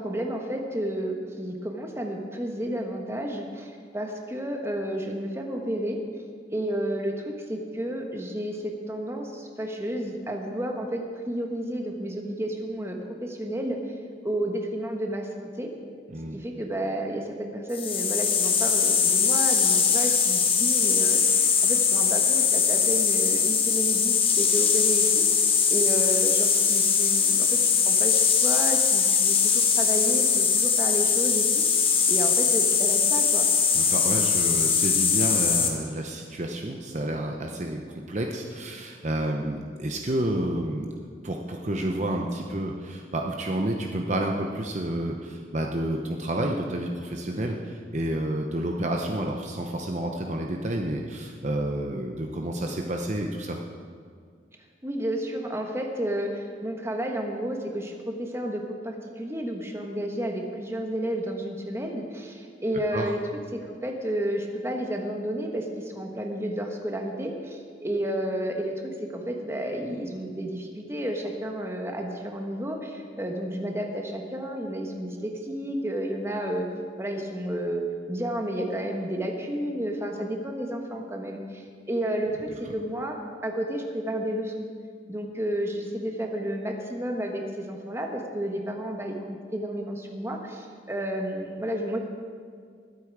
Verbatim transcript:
Problème en fait, heu, qui commence à me peser davantage parce que, heu, je viens de me faire opérer et heu, le truc c'est que j'ai cette tendance fâcheuse à vouloir en fait prioriser donc mes obligations, heu, professionnelles au détriment de ma santé. Ce qui Mmh. fait que, bah, il y a certaines personnes, heu, voilà, qui m'en parlent autour de moi, de mon entourage qui me disent: «Oui, mais heu, en fait, tu te rends pas compte, ça fait à peine, heu, une semaine et demie que tu t'es fait opérer et tout et heu, genre tu tu en fait, tu prends pas sur toi, tu tu veux toujours travailler, tu veux toujours faire les choses et tout et en fait, heu, tu t'arrêtes pas, quoi». D'accord, ouais, je saisis bien la la situation, ça a l'air assez complexe. Hem, est-ce que, hem, pour pour que je vois un petit peu, bah, où tu en es, tu peux me parler un peu plus, heu, bah, de ton travail, de ta vie professionnelle et heu, de l'opération? Alors sans forcément rentrer dans les détails, mais heu, de comment ça s'est passé et tout ça? Oui, bien sûr. En fait, heu, mon travail, en gros, c'est que je suis professeure de cours particuliers, donc je suis engagée avec plusieurs élèves dans une semaine et heu, D'accord. le truc, c'est qu'en fait, heu, je peux pas les abandonner parce qu'ils sont en plein milieu de leur scolarité et heu et le truc, c'est qu'en fait, bah, ils ont des difficultés, heu, chacun, heu, à différents niveaux, heu, donc je m'adapte à chacun. Il y en a, ils sont dyslexiques, heu, il y en a, heu, voilà, ils sont, heu, bien, mais il y a quand même des lacunes, enfin, ça dépend des enfants quand même et heu, le truc, c'est que D'accord. moi, à côté, je prépare des leçons donc heu, j'essaie de faire le maximum avec ces enfants-là parce que les parents, bah, ils comptent énormément sur moi. Hem, voilà, je moi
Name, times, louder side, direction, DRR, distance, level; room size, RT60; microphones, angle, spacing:
voice 1, 0.0-6.0 6.5-14.0 14.2-15.7 16.3-25.2 25.7-27.6 27.8-31.6 32.1-33.5 54.8-63.2 63.5-76.7 77.0-84.7 85.1-92.0, right 1 dB, 15° right, 2 dB, 1.3 m, -31 dB
sound 1, 17.7-35.7, left 6 dB, 30° left, 1.3 m, -21 dB
voice 2, 33.7-40.9 41.2-53.6 62.9-63.1, right 1 dB, 40° right, 2 dB, 0.8 m, -30 dB
20.5 x 8.6 x 4.8 m, 2.1 s
head